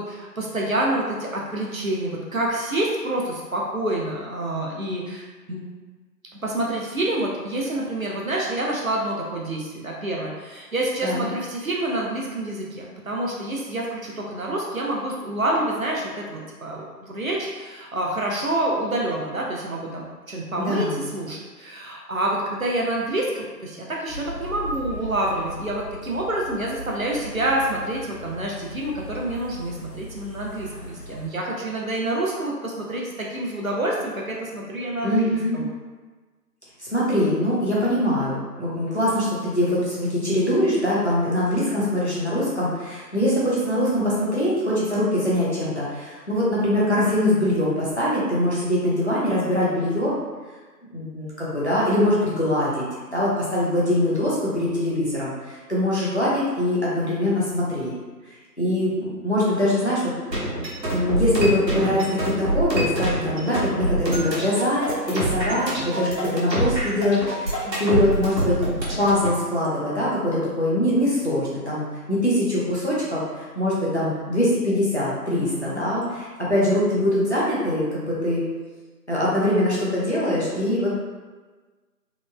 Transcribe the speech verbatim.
Постоянно вот эти отвлечения. Вот как сесть просто спокойно, а, и, м, посмотреть фильм, вот если, например, вот знаешь, я нашла одно такое действие, да, первое. Я сейчас смотрю Так. все фильмы на английском языке, потому что если я включу только на русский, я могу с улавливать, знаешь, вот это вот, типа, в речь, а, хорошо удаленно, да, то есть я могу там чё-нибудь помыть и Да. слушать. А вот когда я на английском, то есть я так еще так не могу улавливать. И я вот таким образом я заставляю себя смотреть вот там, знаешь, те фильмы, которые мне нужны смотреть именно на английском языке. Я хочу иногда и на русском их посмотреть с таким же удовольствием, как это смотрю я на английском. Мгм. Смотри, ну, я понимаю, м, классно, что ты де- вот всё-таки чередуешь, да, там на английском смотришь и на русском, но если хочется на русском посмотреть, хочется руки занять чем-то, ну вот, например, корзину с бельем поставить, ты можешь сидеть на диване, разбирать белье, м, как бы, да, или, может быть, гладить, да, вот поставить гладильную доску перед телевизором, ты можешь гладить и одновременно смотреть. И, может быть, даже, знаешь, вот, м, если вот тебе нравится какое-то хобби, скажем, там, да, как некоторые любят вязать, рисовать, что даже какие-то наброски делать, или вот, может быть, пазл складывать, да, какой-то такой, не, не сложный, там, не тысячу кусочков, может быть, там, двести пятьдесят, триста, да, опять же, руки будут заняты, как бы ты э, одновременно что-то делаешь, и вот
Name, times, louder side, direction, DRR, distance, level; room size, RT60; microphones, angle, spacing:
voice 1, 0.0-5.6 6.4-35.7 61.8-62.0 67.6-67.8 75.3-75.8, right 1 dB, 55° right, -2 dB, 0.5 m, -27 dB
voice 2, 20.6-21.0 35.0-35.6 36.8-50.1 50.9-52.8 53.1-57.9 58.6-60.4 60.9-68.6 69.0-78.4 79.1-80.9, left 1 dB, 45° left, -7 dB, 0.5 m, -23 dB
sound 1, 24.1-31.3, left 1 dB, 90° left, 0.8 m, -38 dB
sound 2, 60.3-69.3, right 1 dB, 80° right, 1.1 m, -25 dB
2.8 x 2.0 x 2.3 m, 1.3 s
figure-of-eight pair, 165°, 49 cm